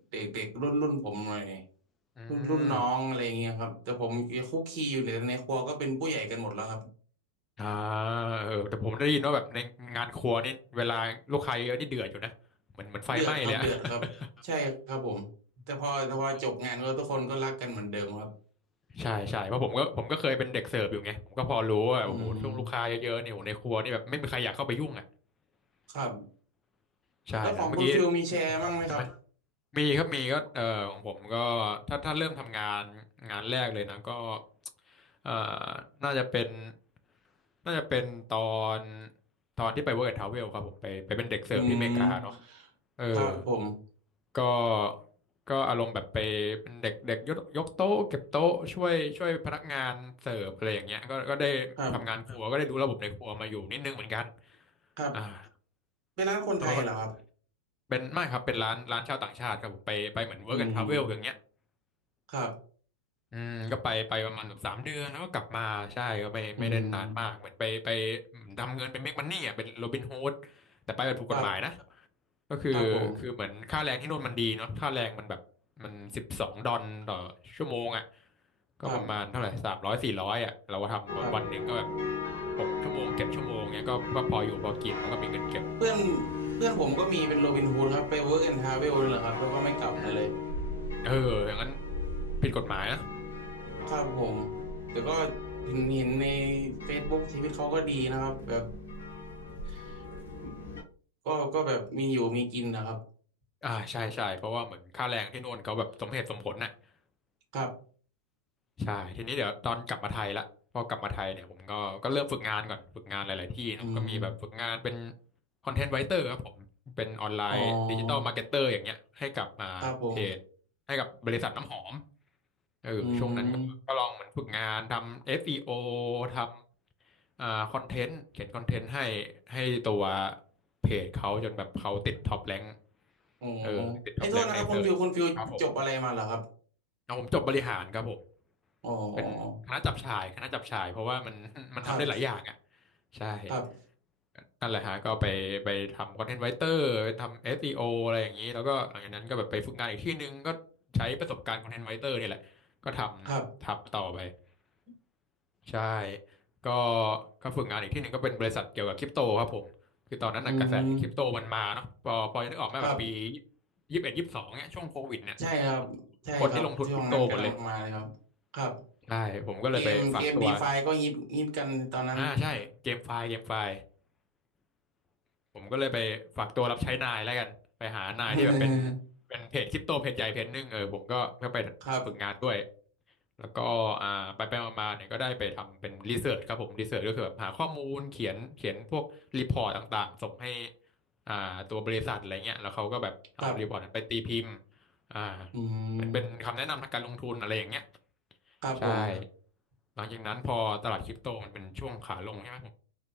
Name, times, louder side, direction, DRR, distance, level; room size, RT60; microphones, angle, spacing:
voice 1, 0.1-1.6 2.3-6.8 13.1-14.0 14.4-15.3 15.7-18.3 22.0-22.7 25.9-26.2 27.4-29.0 41.5-42.2 43.1-43.7 51.8-52.0 55.0-55.2 56.2-57.1 60.5-61.0 62.3-62.5 66.6-67.2 71.3-71.5 72.7-73.2 78.8-79.1 81.2-81.3 85.8-86.3 86.6-90.3 93.9-94.5 94.9-95.3 95.7-98.7 99.7-99.9 100.4-100.5 101.2-103.0 107.5-107.7 113.8-114.3 117.5-118.2 119.8-120.2 123.0-123.7 133.4-136.4 138.8-139.5 141.8-142.0 143.5-143.7 153.2-153.4 160.5-161.0 162.8-163.0 165.4-168.1 168.5-168.7 169.7-172.3 178.3-178.9 181.8-182.0 193.4-193.6 195.5-196.2 198.6-199.1, right 1 dB, 45° right, 2 dB, 1.1 m, -30 dB
voice 2, 2.2-2.8 7.6-12.3 12.8-14.3 16.3-16.4 18.9-25.0 27.3-28.0 28.9-29.1 29.7-34.4 34.9-36.7 37.7-39.1 39.6-42.3 43.0-43.4 44.3-45.0 45.5-54.3 55.1-55.4 56.6-56.8 57.9-61.3 63.3-70.5 70.9-71.7 72.5-75.4 75.8-78.0 78.8-81.9 82.8-85.6 90.0-90.2 91.0-91.8 92.4-93.1 103.6-106.7 108.8-110.4 110.7-112.8 113.1-115.1 115.6-116.5 117.0-119.9 120.2-120.4 120.9-122.0 122.8-123.6 123.9-126.6 127.4-130.3 130.8-132.7 133.6-133.9 134.2-134.9 135.4-135.6 137.1-138.2 139.2-139.4 139.7-142.5 143.1-143.5 144.6-150.6 150.9-152.5 152.8-153.3 153.6-154.3 155.7-156.2 156.6-159.7 160.2-160.8 161.2-163.4 163.9-165.3 166.4-167.6 169.1-170.8 172.1-173.8 175.5-177.5 177.8-178.9 179.3-181.7 182.2-182.6 183.4-189.0 189.3-190.7 191.3-193.1 193.4-194.6 195.1-195.5 196.0-197.8 198.8-199.2 200.0-202.7, left 4 dB, 20° left, 7 dB, 0.3 m, -33 dB
sound 1, 81.1-100.8, left 3 dB, 80° left, 0.8 m, -36 dB
3.0 x 2.1 x 2.7 m, 0.42 s
hypercardioid pair, 100°, 0 cm